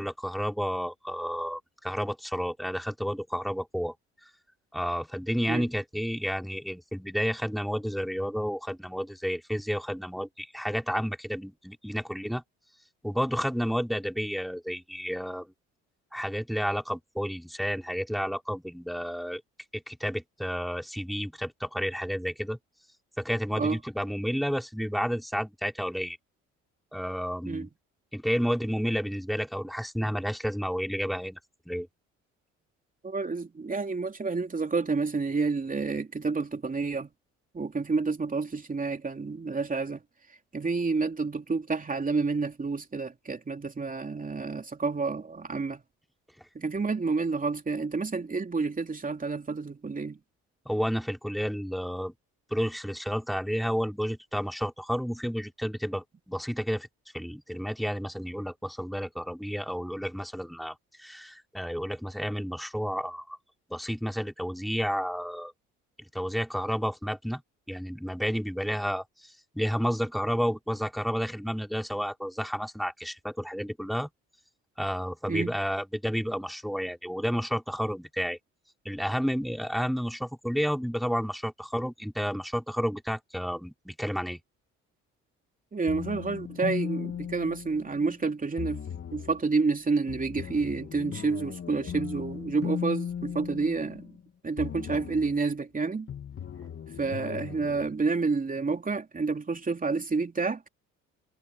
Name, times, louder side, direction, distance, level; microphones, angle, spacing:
voice 1, 0.0-3.9 4.7-12.4 13.0-15.5 16.1-19.4 19.7-22.6 23.2-26.2 26.9-27.7 28.1-31.4 31.7-31.9 50.7-52.1 52.5-56.9 57.1-63.4 63.7-65.5 66.1-67.4 67.7-74.1 74.8-78.4 78.8-84.4, equal, ahead, 4.4 m, -31 dB
voice 2, 33.0-37.1 37.5-40.0 40.3-45.8 46.5-50.2 75.3-75.6 85.7-88.8 89.1-94.1 94.4-96.1 97.0-100.6, right 4 dB, 25° right, 3.1 m, -29 dB
sound 1, 85.9-88.1 88.6-89.4 90.1-94.2 94.6-95.4 96.1-97.9, left 8 dB, 45° left, 2.3 m, -37 dB
supercardioid pair, 75°, 31 cm